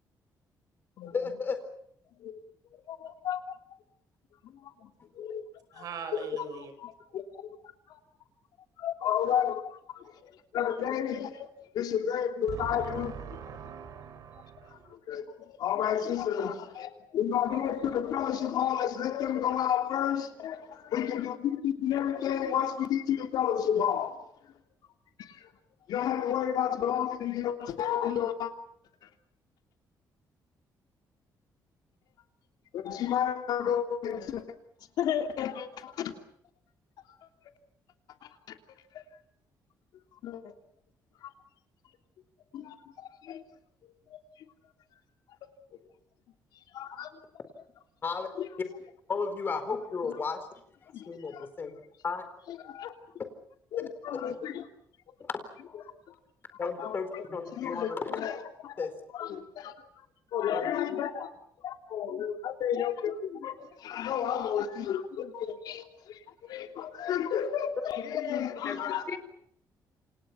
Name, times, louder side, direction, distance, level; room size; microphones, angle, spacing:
voice 1, 1.1-1.6 48.0-48.3 49.1-50.4 50.8-51.7 52.0-52.2 55.2-55.8 56.6-58.1 58.8-58.9 60.5-60.7 68.6-69.2, left 5 dB, 30° left, 4.3 m, -34 dB
voice 2, 2.9-3.6 4.4-5.4 5.7-5.9 6.3-7.5 8.8-11.5 11.7-13.2 13.4-13.5 14.9-24.2 24.4-24.5 25.2-25.5 25.9-28.5 29.0-29.1 32.7-34.4 35.0-36.1 38.2-38.6 38.9-39.0 40.2-40.5 41.2-41.3 42.5-43.4 44.1-44.2 46.7-47.1 48.4-48.5 50.1-50.2 50.9-51.5 52.5-52.9 53.7-54.6 56.1-56.2 56.6-57.2 57.5-58.8 59.1-60.0 60.3-61.3 61.6-69.2, left 9 dB, 70° left, 3.2 m, -32 dB
voice 3, 5.8-6.7 12.6-14.8, right 7 dB, 60° right, 5.4 m, -41 dB
28.5 x 28.5 x 5.9 m
cardioid pair, 175°, 7 cm